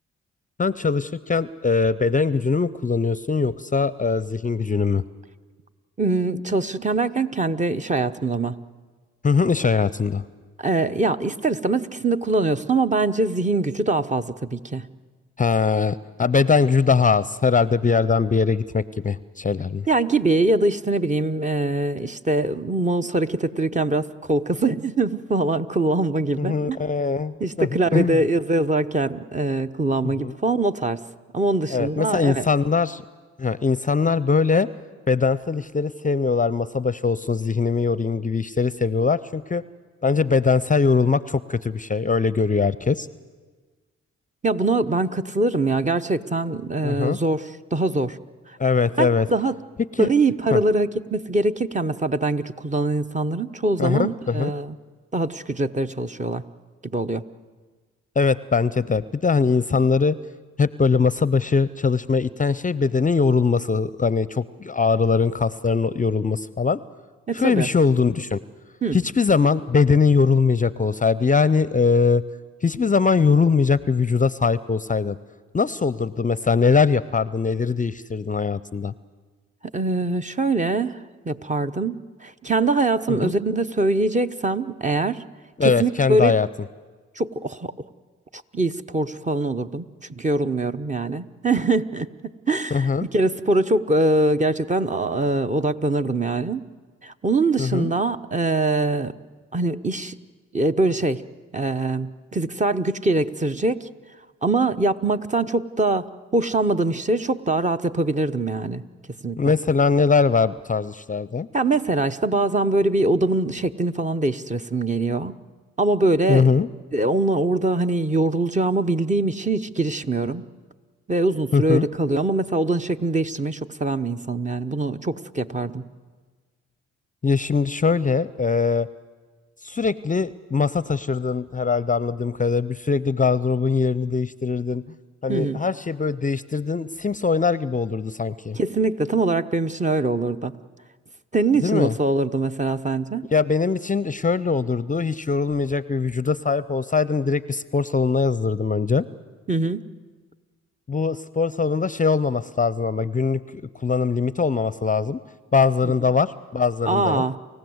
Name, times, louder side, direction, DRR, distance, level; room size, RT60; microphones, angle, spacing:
voice 1, 0.6-5.0 9.2-10.2 15.4-19.9 26.4-28.2 30.0-30.4 31.7-33.0 33.4-34.7 35.1-39.6 40.0-43.1 46.8-47.2 48.6-49.3 50.0-50.1 50.5-50.6 53.8-54.5 58.2-60.2 60.6-66.8 67.3-68.4 68.9-72.2 72.6-75.2 75.5-78.9 83.2-83.3 85.6-86.5 92.7-93.1 97.6-97.9 109.4-111.5 116.3-116.7 121.5-121.9 127.2-128.9 129.6-134.8 135.2-138.6 141.6-141.9 143.3-149.1 150.9-153.4 153.8-155.2 155.5-157.2, left 5 dB, 25° left, 17 dB, 0.6 m, -21 dB
voice 2, 6.0-8.6 10.6-14.8 19.9-26.8 27.4-31.0 31.3-32.4 44.4-48.2 48.5-48.6 49.0-49.5 50.0-54.8 55.1-56.4 56.9-57.2 59.7-59.8 67.3-67.7 68.8-69.0 79.7-81.0 81.2-85.2 85.6-86.3 87.2-87.7 88.3-92.1 92.5-96.6 97.0-99.1 99.5-100.2 100.5-101.2 101.5-103.9 104.4-106.0 106.3-108.8 109.2-109.5 111.5-115.4 115.8-116.4 116.9-120.4 121.1-125.9 135.3-135.6 138.5-140.5 141.3-143.3 149.5-149.8 155.8-155.9 156.9-157.4, right 2 dB, 25° right, 10 dB, 1.0 m, -23 dB
29.0 x 15.5 x 8.0 m, 1.4 s
supercardioid pair, 50°, 29 cm